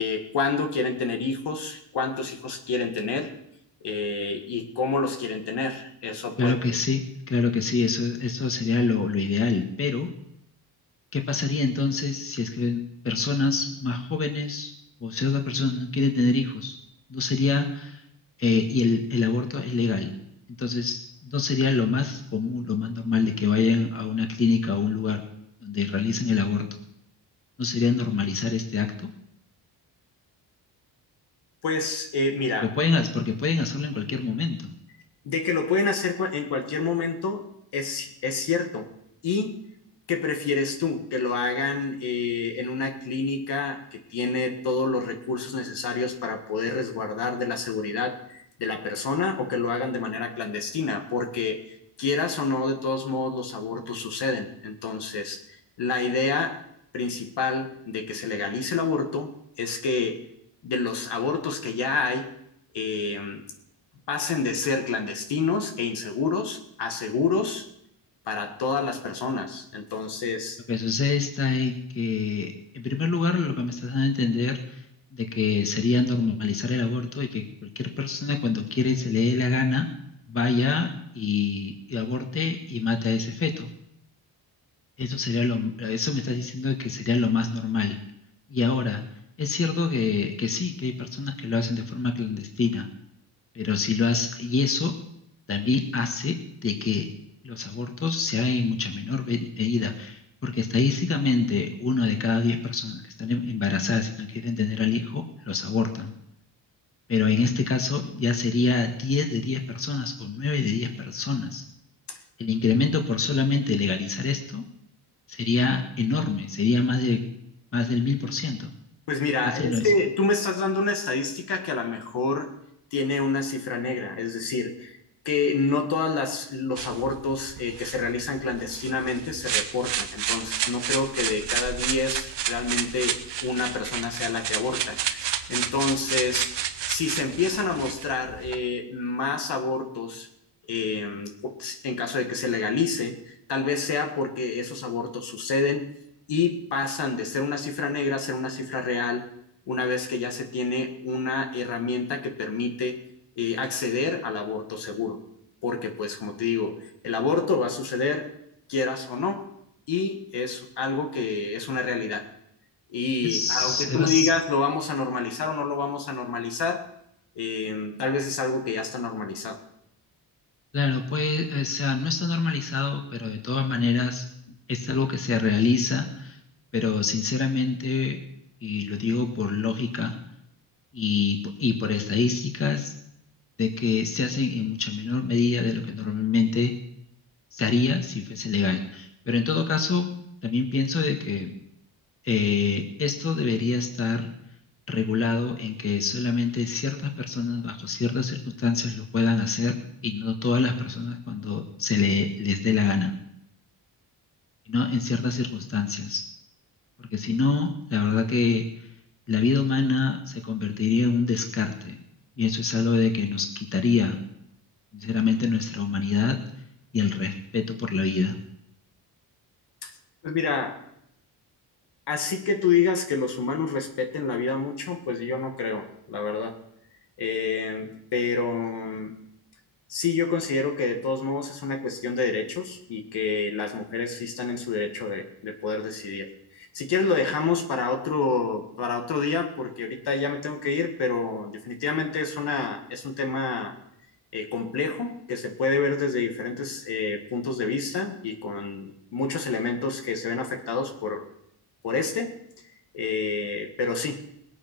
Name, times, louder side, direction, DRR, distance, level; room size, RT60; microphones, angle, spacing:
voice 1, 0.0-3.3 3.8-6.5 31.6-32.7 35.2-38.9 39.2-39.6 40.1-56.6 56.9-59.3 59.6-60.2 60.6-62.3 62.7-63.4 64.1-67.7 68.3-70.6 112.1-112.2 119.1-122.5 122.9-125.0 125.3-140.3 140.7-145.9 146.3-149.3 149.7-153.0 153.4-155.2 155.6-158.3 158.7-159.5 159.9-162.3 162.9-166.9 167.4-169.6 219.8-219.9 220.2-220.8 222.1-226.6 227.2-229.2 229.9-243.7 244.3-251.3 251.8-252.4 252.9-254.2, left 4 dB, 70° left, 6 dB, 2.0 m, -28 dB
voice 2, 6.4-7.0 7.3-10.1 11.1-14.7 15.0-16.8 17.1-18.0 18.4-20.1 20.6-25.2 25.6-26.7 27.6-29.1 32.6-34.7 70.7-74.8 75.1-79.9 80.3-83.7 85.0-88.0 88.5-89.0 89.4-92.9 93.5-94.9 95.5-97.1 97.4-106.1 107.1-111.6 112.4-114.6 115.3-117.2 117.7-118.7 119.4-119.9 163.2-164.3 170.7-174.2 174.7-176.4 176.7-178.2 178.6-180.2 180.9-182.9 183.6-186.7 187.5-190.1 190.4-191.6 192.2-194.3 194.9-199.8 200.0-203.1 204.7-206.2 207.0-208.6 209.3-212.0 212.4-214.2 214.9-216.4 216.9-218.4, left 4 dB, 30° left, 6 dB, 1.7 m, -25 dB
sound 1, 126.8-138.6, right 10 dB, 80° right, 1.2 m, -31 dB
19.5 x 8.5 x 6.0 m, 0.76 s
cardioid pair, 120°, 42 cm